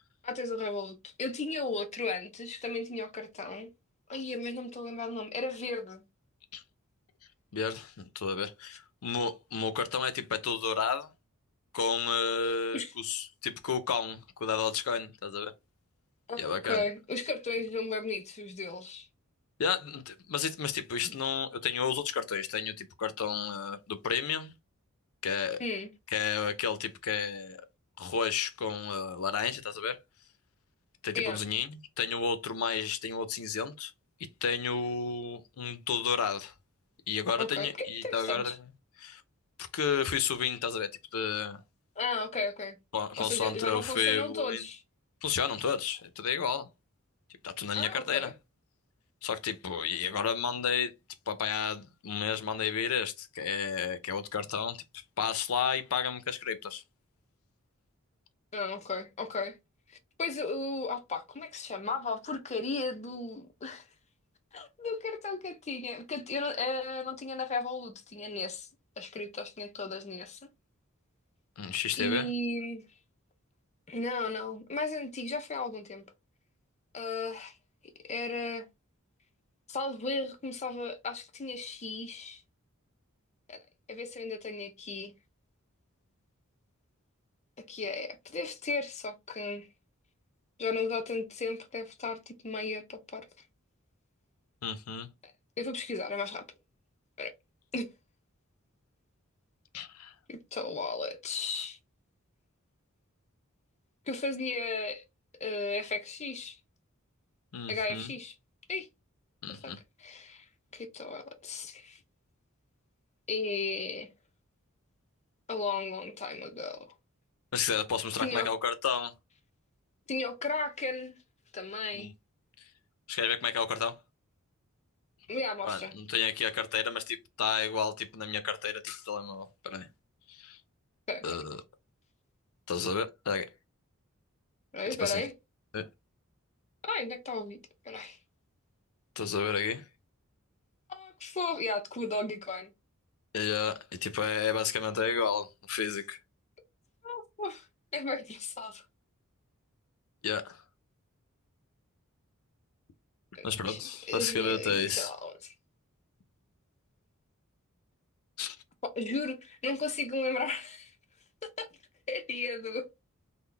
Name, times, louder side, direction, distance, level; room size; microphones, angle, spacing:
voice 1, 0.2-3.7 4.1-6.0 12.7-12.9 16.3-19.1 21.0-21.1 25.6-25.9 31.1-31.5 37.4-38.6 42.0-42.8 43.2-44.8 47.7-48.3 58.5-59.6 59.9-63.8 64.5-68.7 69.0-70.4 72.0-72.8 73.9-76.0 76.9-77.5 78.0-78.7 79.7-82.4 83.5-83.6 83.9-85.1 87.7-89.7 90.6-93.3 95.6-96.4 97.2-97.3 97.7-97.9 100.3-101.8 104.1-105.0 105.4-106.6 107.7-108.3 108.7-108.9 109.5-109.7 110.0-110.4 110.7-112.0 113.3-114.1 115.5-116.9 118.2-118.5 120.1-121.2 121.5-122.1 125.3-125.9 131.1-131.2 134.7-135.3 136.8-137.6 137.8-138.2 140.9-142.7 147.0-147.7 147.9-148.8 153.3-153.8 154.1-155.5 159.0-160.9 161.4-161.7 162.1-162.9, left 3 dB, 30° left, 0.6 m, -35 dB
voice 2, 7.5-11.1 11.7-15.5 16.4-16.8 19.6-24.5 25.2-25.6 26.1-27.6 28.0-30.0 31.0-33.9 34.4-36.5 37.1-38.5 39.0-39.2 39.6-41.6 42.9-44.7 45.2-46.7 47.4-48.3 49.2-50.9 51.3-54.8 55.2-56.8 71.6-72.3 94.6-95.1 99.7-100.1 107.5-108.1 109.4-109.8 117.5-119.1 121.9-122.1 123.1-123.9 125.6-129.9 130.3-130.6 131.2-131.6 132.7-133.5 135.0-135.2 135.7-135.9 139.2-139.8 143.3-146.2 150.2-150.6 153.4-155.1 158.4-158.6, left 7 dB, 90° left, 0.5 m, -32 dB
3.7 x 2.1 x 3.2 m
head